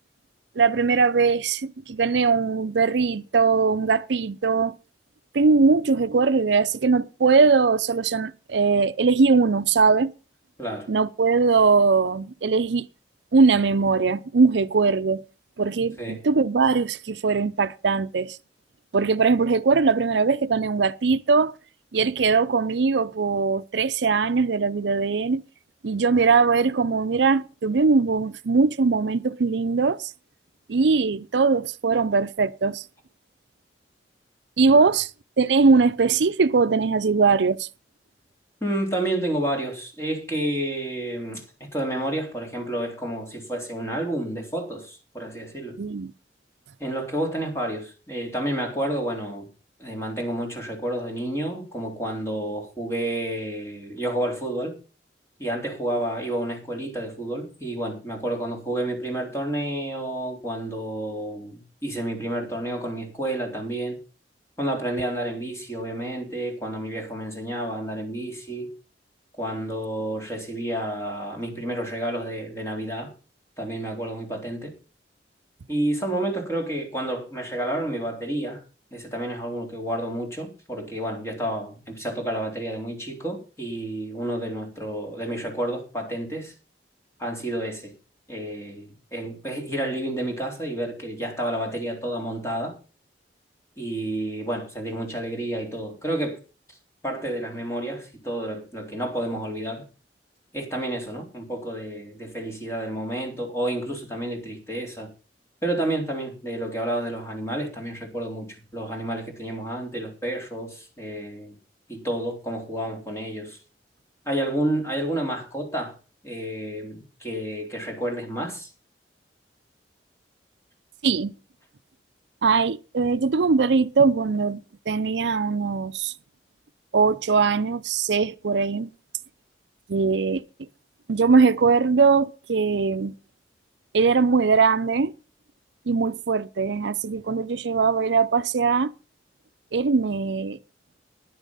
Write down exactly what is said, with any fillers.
La primera vez que gané un perrito, un gatito, tengo muchos recuerdos, así que no puedo solucionar, eh, elegir uno, ¿sabe? Claro, No puedo elegir una memoria, un recuerdo, porque sí, tuve varios que fueron impactantes. Porque, por ejemplo, recuerdo la primera vez que gané un gatito y él quedó conmigo por trece años de la vida de él. Y yo miraba a él como, mira, tuvimos muchos momentos lindos y todos fueron perfectos. ¿Y claro. vos tenés uno específico o tenés así varios? Mm, también tengo varios. Es que mm, esto de memorias, por ejemplo, es como si fuese un álbum de fotos, por así decirlo, Sí. en los que vos tenés varios. Eh, también me acuerdo, bueno, eh, mantengo muchos recuerdos de niño, como cuando jugué, yo jugaba al fútbol y antes jugaba, iba a una escuelita de fútbol y bueno, me acuerdo cuando jugué mi primer torneo, cuando hice mi primer torneo con mi escuela también, cuando aprendí a andar en bici, obviamente, cuando mi viejo me enseñaba a andar en bici, cuando recibía mis primeros regalos de, de Navidad, también me acuerdo muy patente. Y son momentos, creo que cuando me regalaron mi batería, ese también es algo que guardo mucho, porque bueno, yo estaba, empecé a tocar la batería de muy chico y uno de, nuestro, de mis recuerdos patentes han sido ese. Eh, en- es ir al living de mi casa y ver que ya estaba la batería toda montada y bueno, sentir mucha alegría y todo. Creo que parte de las memorias y todo lo, lo que no podemos olvidar es también eso, ¿no? Un poco de, de felicidad del momento o incluso también de tristeza. Pero también, también de lo que hablaba de los animales, también recuerdo mucho. Los animales que teníamos antes, los perros eh, y todo, cómo jugábamos con ellos. ¿Hay algún, hay alguna mascota eh, que, que recuerdes más? Sí, ay, eh, yo tuve un perrito cuando tenía unos ocho años, seis por ahí. Y yo me recuerdo que él era muy grande y muy fuerte, así que cuando yo llevaba a él a pasear, él me,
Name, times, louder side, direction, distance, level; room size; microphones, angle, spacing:
voice 1, 0.6-4.7 5.3-10.1 10.9-12.8 13.3-15.2 15.6-18.4 18.9-21.5 21.9-25.4 25.8-30.1 30.7-32.8 34.6-35.1 35.4-37.7 45.8-46.1 121.0-121.3 122.4-124.6 124.9-126.1 126.9-128.9 129.9-130.4 131.1-133.1 133.9-135.1 135.9-138.9 139.7-140.6, right 4 dB, 75° right, 0.6 m, -21 dB
voice 2, 10.6-10.9 16.0-16.2 34.7-34.9 38.6-45.8 46.8-49.5 49.8-54.8 55.4-64.0 64.6-68.7 69.4-73.1 73.6-74.7 75.7-78.6 78.9-86.5 87.2-87.9 88.3-92.8 93.8-96.4 97.0-99.8 100.5-105.1 105.6-111.6 111.9-113.6 114.3-115.9 116.2-118.7, right 1 dB, 15° left, 3.9 m, -30 dB
11.5 x 10.5 x 5.5 m
head